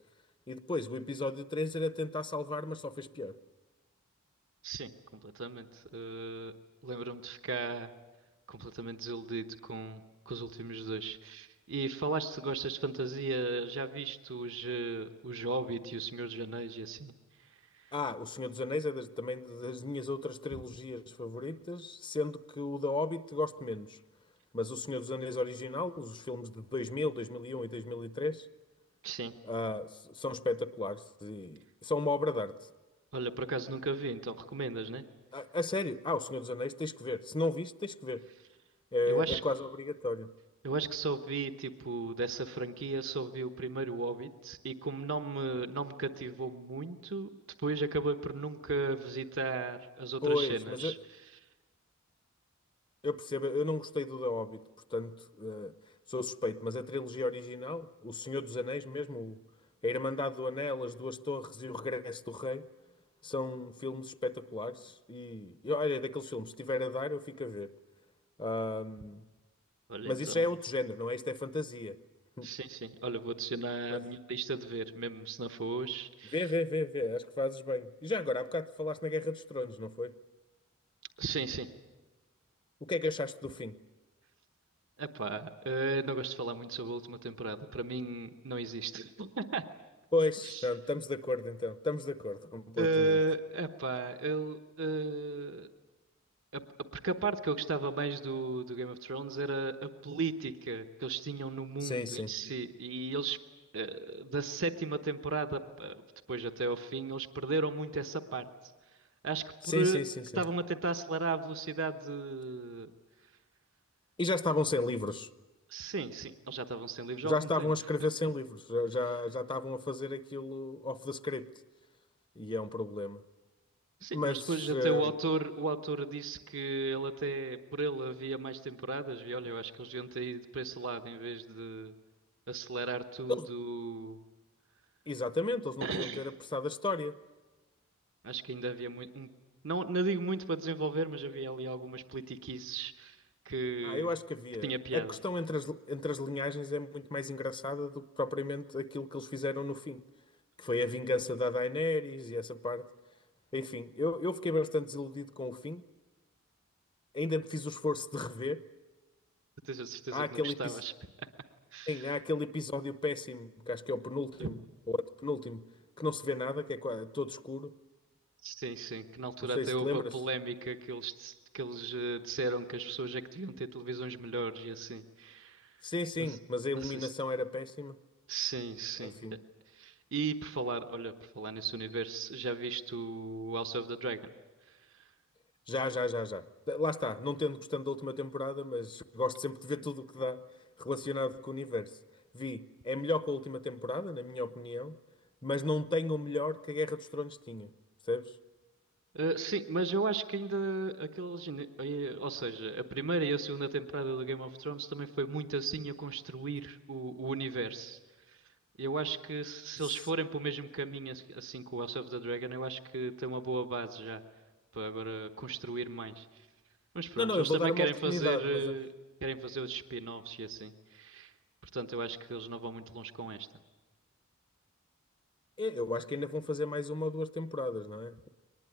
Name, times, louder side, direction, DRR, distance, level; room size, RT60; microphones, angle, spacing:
voice 1, 0.5-3.3 17.9-24.0 24.5-28.5 29.4-32.5 35.3-38.2 38.9-40.3 50.2-50.9 53.0-54.6 54.9-55.7 56.1-59.4 59.8-62.6 63.2-67.7 68.4-69.3 70.1-72.0 72.4-72.5 73.9-74.0 76.3-80.1 82.8-83.7 90.1-93.2 101.8-102.3 109.6-110.2 114.2-115.3 117.2-121.5 122.4-123.2 124.1-125.1 133.4-133.5 135.1-137.1 143.8-150.0 150.6-152.8 153.5-155.8 157.1-158.6 160.1-160.8 161.9-164.6 164.9-165.6 166.0-167.7 169.4-170.1 175.8-178.0 179.0-179.4 185.7-190.4 190.8-191.9 192.3-195.0 195.4-197.7 198.1-198.3 209.8-209.9 217.2-218.6 225.6-228.1, left 2 dB, 25° left, 12 dB, 0.8 m, -34 dB
voice 2, 5.2-6.5 6.8-7.9 8.5-10.0 10.3-17.1 17.8-17.9 29.0-29.3 33.1-35.1 39.1-39.4 40.6-47.3 47.6-51.0 69.9-70.4 72.4-76.5 81.2-81.7 85.0-89.6 90.4-90.7 92.8-95.7 96.5-96.7 97.0-103.4 103.7-106.0 106.3-108.4 109.2-110.0 110.4-112.9 115.7-117.7 124.0-131.9 132.5-134.2 135.8-136.3 138.2-139.3 139.6-143.2 143.4-144.1 144.6-145.2 159.6-160.9 161.2-161.3 161.7-162.1 164.4-164.5 168.4-175.7 176.2-176.4 176.7-177.1 178.3-179.1 179.7-184.2 199.1-208.0 208.8-214.2 214.7-216.3 216.9-218.9 219.2-221.3 221.7-223.5, right 3 dB, 70° right, 7 dB, 1.0 m, -35 dB
23.0 x 20.0 x 9.3 m, 1.2 s
head